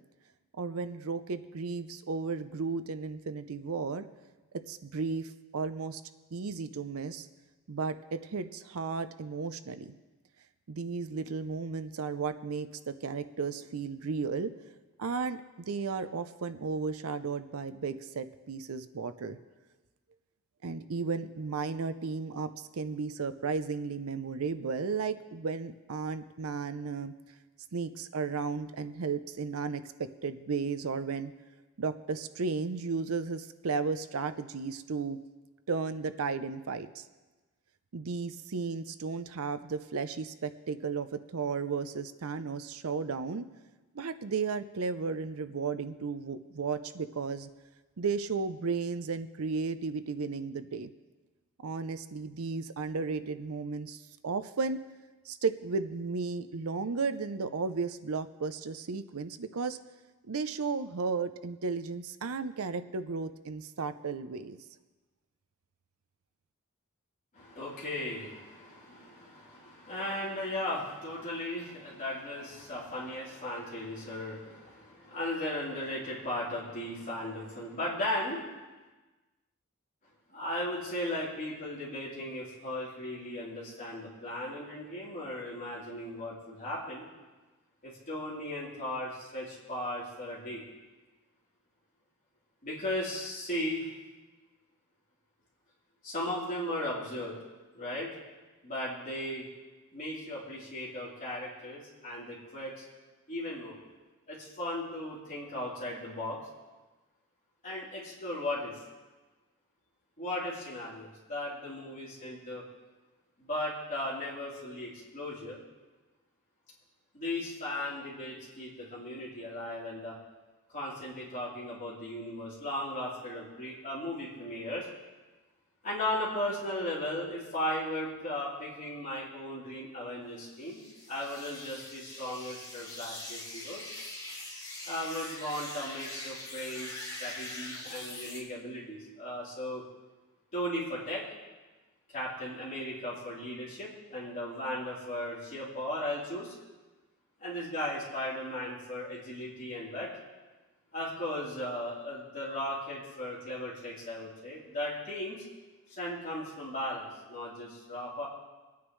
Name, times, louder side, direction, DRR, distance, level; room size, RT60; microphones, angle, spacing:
voice 1, 0.6-4.1 4.7-6.0 6.3-7.3 7.7-9.9 10.7-14.5 15.0-15.4 15.7-19.4 20.6-27.1 27.7-31.3 31.8-35.2 35.7-37.0 37.9-43.5 43.9-47.5 48.0-50.9 51.6-54.8 55.3-59.8 60.3-64.6, right 4 dB, 75° right, 12 dB, 0.6 m, -34 dB
voice 2, 67.3-78.5 80.3-87.1 87.8-90.6 92.6-93.8 96.0-97.4 97.7-98.1 98.6-99.5 99.9-102.8 103.3-103.8 104.3-106.4 107.6-108.8 110.2-112.6 113.4-115.6 117.1-120.1 120.7-124.9 125.8-130.8 131.1-133.9 134.9-136.9 137.2-139.8 140.5-141.2 142.1-146.5 147.4-150.1 150.9-155.4 155.9-158.3, left 1 dB, 35° left, -7 dB, 3.8 m, -36 dB
sound 1, 130.6-138.4, left 1 dB, 15° left, 1.7 m, -43 dB
24.5 x 9.3 x 3.2 m, 1.2 s
head